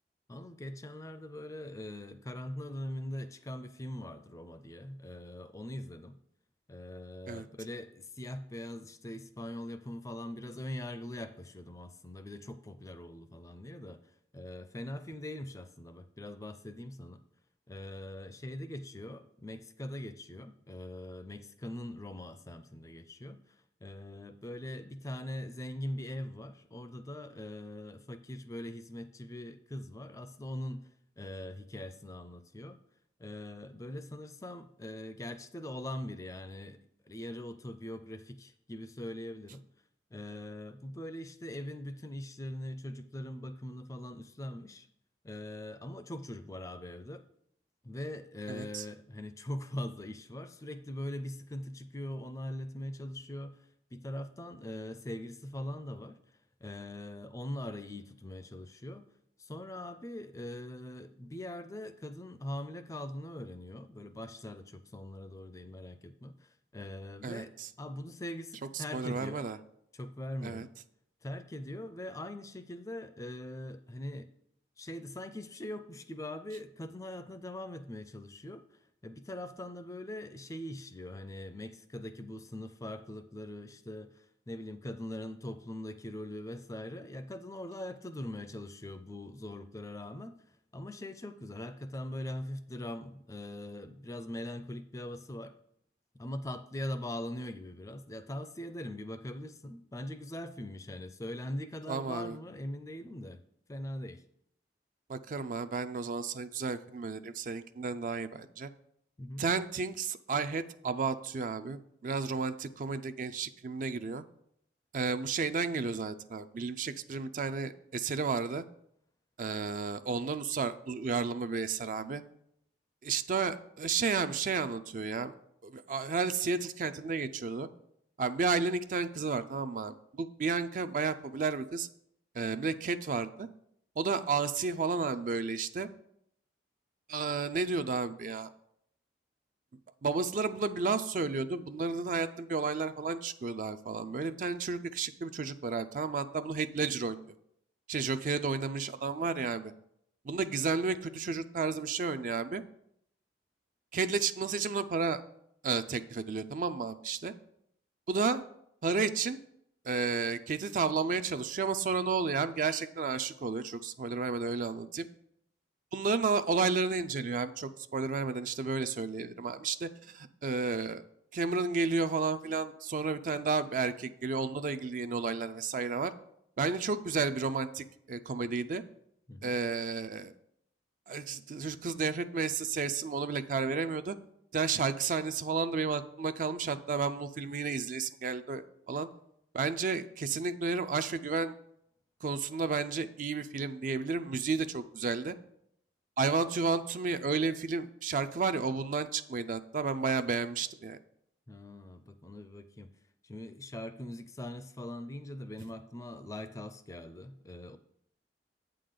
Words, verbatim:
Anladım. Geçenlerde böyle e, karantina döneminde çıkan bir film vardı, Roma diye. E, onu izledim. E, Evet. Böyle siyah beyaz işte İspanyol yapımı falan, biraz ön yargılı yaklaşıyordum aslında. Bir de çok popüler oldu falan diye de. E, fena film değilmiş aslında, bak biraz bahsedeyim sana. E, şeyde geçiyor, Meksika'da geçiyor. E, Meksika'nın Roma semtinde geçiyor. Ee, böyle bir tane zengin bir ev var. Orada da e, fakir böyle hizmetçi bir kız var. Aslında onun e, hikayesini anlatıyor. Ee, Böyle sanırsam e, gerçekte de olan biri, yani yarı otobiyografik gibi söyleyebilirim. Ee, bu böyle işte evin bütün işlerini, çocukların bakımını falan üstlenmiş. Ee, ama çok çocuk var abi evde. Ve Evet. e, hani çok fazla iş var. Sürekli böyle bir sıkıntı çıkıyor, onu halletmeye çalışıyor. Bir taraftan e, sevgilisi falan da var. E, onunla arayı iyi tutmaya çalışıyor. Sonra abi e, bir yerde kadın hamile kaldığını öğreniyor. Böyle başlarda, çok sonlara doğru değil, merak etme. E, Ve Evet. abi bunu sevgilisi Çok terk spoiler ediyor. verme de. Çok vermiyorum. Evet. Terk ediyor ve aynı şekilde e, hani şeydi, sanki hiçbir şey yokmuş gibi abi kadın hayatına devam etmeye çalışıyor. Ya bir taraftan da böyle şeyi işliyor, hani Meksika'daki bu sınıf farklılıkları, işte ne bileyim kadınların toplumdaki rolü vesaire. Ya kadın orada ayakta durmaya çalışıyor bu zorluklara rağmen. Ama şey çok güzel, hakikaten böyle hafif dram, e, biraz melankolik bir havası var. Ama tatlıya da bağlanıyor gibi biraz. Ya tavsiye ederim, bir bakabilirsin. Bence güzel filmmiş hani. Söylendiği kadar Tamam var abi. mı emin değilim de. Fena değil. Bakarım abi. Ben de o zaman sana güzel bir film önereyim. Seninkinden daha iyi bence. Hı hı. Ten Things I Hate About You abi. Biraz romantik komedi gençlik filmine giriyor. Ee, bu şeyden geliyor zaten abi. William Shakespeare'in bir tane eseri vardı. Ee, ondan usar, uyarlama bir eser abi. İşte şey abi şey anlatıyor ya. Herhalde Seattle kentinde geçiyordu. Abi bir ailenin iki tane kızı var, tamam mı abi? Bu Bianca bayağı popüler bir kız. Ee, bir de Kate vardı. O da asi falan abi böyle işte. Ee, ne diyordu abi ya? Babasılara buna bir laf söylüyordu. Bunların da hayatta bir olaylar falan çıkıyordu abi falan. Böyle bir tane çocuk, yakışıklı bir çocuk var abi, tamam mı? Hatta bunu Heath Ledger oynuyor. Şey Joker'e de oynamış adam var ya abi. Bunda gizemli ve kötü çocuk tarzı bir şey oynuyor abi. Kedle çıkması için buna para e, teklif ediliyor, tamam mı abi işte. Bu da para için e, Kate'i tavlamaya çalışıyor ama sonra ne oluyor abi? Gerçekten aşık oluyor. Çok spoiler vermeden öyle anlatayım. Bunların ala- olaylarını inceliyor abi. Çok spoiler vermeden işte böyle söyleyebilirim abi. İşte e, Cameron geliyor falan filan. Sonra bir tane daha bir erkek geliyor. Onunla da ilgili yeni olaylar vesaire var. Bence çok güzel bir romantik e, komediydi. Hı hı. E, Çocuk kız nefret mi etse sevsin mi ona bile karar veremiyordu. Bir tane şarkı sahnesi falan da benim aklımda kalmış. Hatta ben bu filmi yine izleyesim geldi falan. Bence kesinlikle öneririm. Aşk ve güven konusunda bence iyi bir film diyebilirim. Müziği de çok güzeldi. I Want You Want To Me, öyle bir film şarkı var ya, o bundan çıkmaydı hatta. Ben bayağı beğenmiştim yani. Ha, bak ona bir bakayım. Şimdi şarkı müzik sahnesi falan deyince de benim aklıma Lighthouse geldi. Ee,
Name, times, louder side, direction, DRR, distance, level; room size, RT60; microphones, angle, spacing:
voice 1, 0.3-6.2 6.7-14.0 14.3-17.2 17.7-30.9 31.2-32.8 33.2-36.8 37.1-39.6 40.1-44.9 45.2-47.2 47.8-53.6 53.9-56.2 56.6-59.1 59.4-69.5 69.9-70.7 71.2-74.3 74.8-78.6 79.0-90.4 90.7-95.5 96.1-103.4 103.7-104.2 109.2-109.4 179.3-179.5 201.5-202.9 203.2-207.8, left 1 dB, 20° left, 11 dB, 0.4 m, -42 dB
voice 2, 48.5-48.8 67.2-67.7 68.7-69.6 70.4-70.7 101.9-102.4 105.1-108.7 109.4-114.2 114.9-118.6 119.4-122.2 123.0-125.3 125.6-127.7 128.2-131.9 132.3-133.5 134.0-135.9 137.1-138.5 140.0-147.2 147.9-149.7 150.2-152.6 153.9-155.2 155.6-157.3 158.1-158.5 158.8-159.4 159.9-165.1 165.9-171.0 171.3-176.1 176.6-178.8 179.4-180.3 181.1-184.2 184.5-189.1 189.5-191.5 192.2-195.4 196.2-201.0, right 4 dB, 45° right, 12 dB, 0.4 m, -32 dB
8.5 x 3.8 x 6.5 m, 0.71 s
head